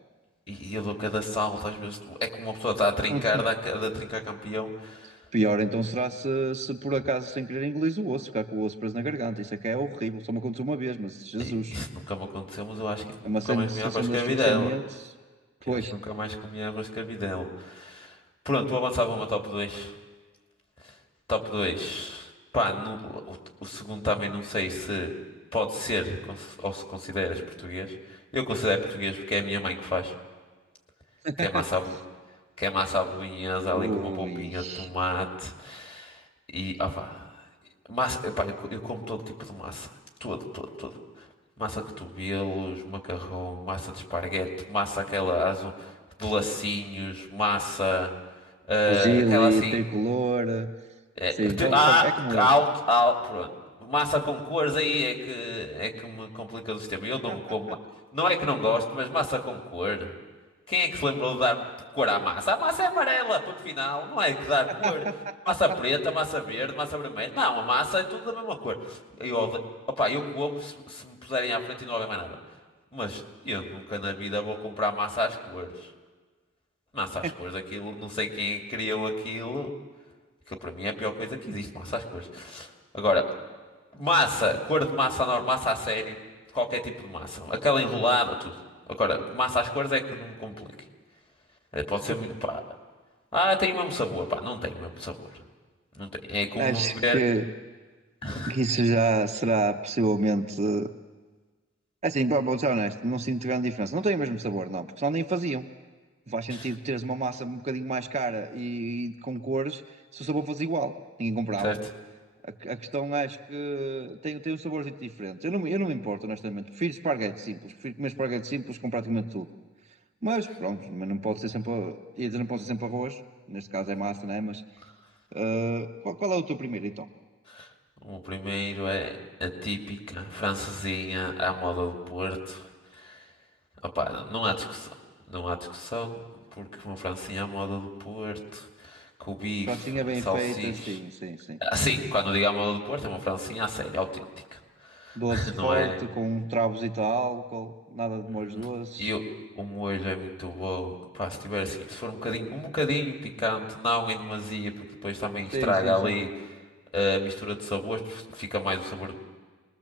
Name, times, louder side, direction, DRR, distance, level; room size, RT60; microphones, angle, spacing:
voice 1, 0.5-5.2 11.4-14.7 15.9-18.1 18.4-19.9 21.3-23.4 23.6-25.1 25.5-28.0 28.3-30.1 31.4-32.0 32.6-36.2 36.5-37.3 37.9-39.9 40.2-41.3 41.6-45.9 46.2-48.1 48.7-49.8 51.2-52.0 52.3-53.5 53.8-57.8 58.1-60.1 60.7-61.6 61.9-65.0 65.5-69.6 70.0-72.3 72.9-75.9 76.9-79.7 80.5-83.3 83.9-86.2 86.5-88.5 89.0-90.7 91.7-92.6 93.3-95.2 95.9-97.2 98.2-98.6 106.5-106.6 111.6-111.8 127.5-127.7 128.0-129.1 129.4-132.7 133.0-133.2 133.9-134.9 135.3-136.2 136.6-139.8 140.2-141.0 141.6-144.2 144.5-144.6 144.8-146.0 148.4-148.7 149.0-149.2 149.6-156.5 156.9-159.2, left 1 dB, 30° left, 3 dB, 2.6 m, -29 dB
voice 2, 3.1-3.4 5.3-11.8 13.2-14.8 15.6-15.9 31.2-31.6 33.7-34.9 48.9-50.7 51.4-52.5 57.3-57.4 64.8-65.2 65.5-65.6 77.2-77.3 92.1-92.2 96.6-97.5 98.5-100.9 102.0-105.6 106.3-109.8 110.1-110.9 111.2-111.7 112.4-119.5 120.2-123.2 123.5-124.6 125.3-127.1 139.7-141.6 145.2-149.2 155.5-156.2, right 2 dB, 35° right, 6 dB, 0.8 m, -29 dB
25.0 x 20.5 x 7.5 m, 1.4 s
head